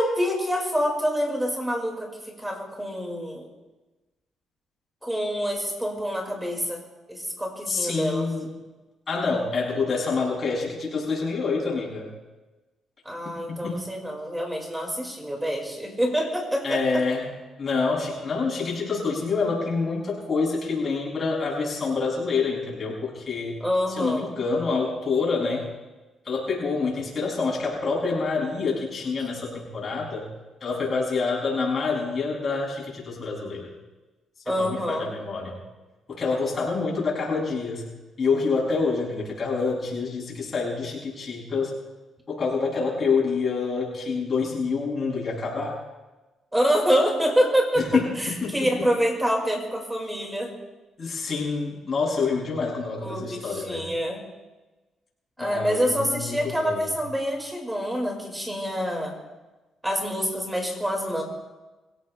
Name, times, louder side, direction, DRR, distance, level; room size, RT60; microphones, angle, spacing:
voice 1, 0.0-3.5 5.0-6.8 7.1-8.2 13.1-16.8 23.6-24.3 34.5-35.1 46.5-47.8 48.2-50.5 53.0-54.2 55.4-59.2 59.8-61.2, equal, 10° right, 0 dB, 5.3 m, -26 dB
voice 2, 7.7-8.5 9.1-12.1 13.2-13.8 16.6-17.3 17.6-23.6 23.9-25.7 26.2-30.3 30.6-33.7 34.5-35.6 36.1-37.8 38.2-41.7 42.3-45.8 47.8-48.7 51.0-53.8 55.4-56.9, left 4 dB, 45° left, -3 dB, 7.6 m, -27 dB
25.0 x 17.0 x 3.4 m, 1.2 s
cardioid pair, 90°, 0 cm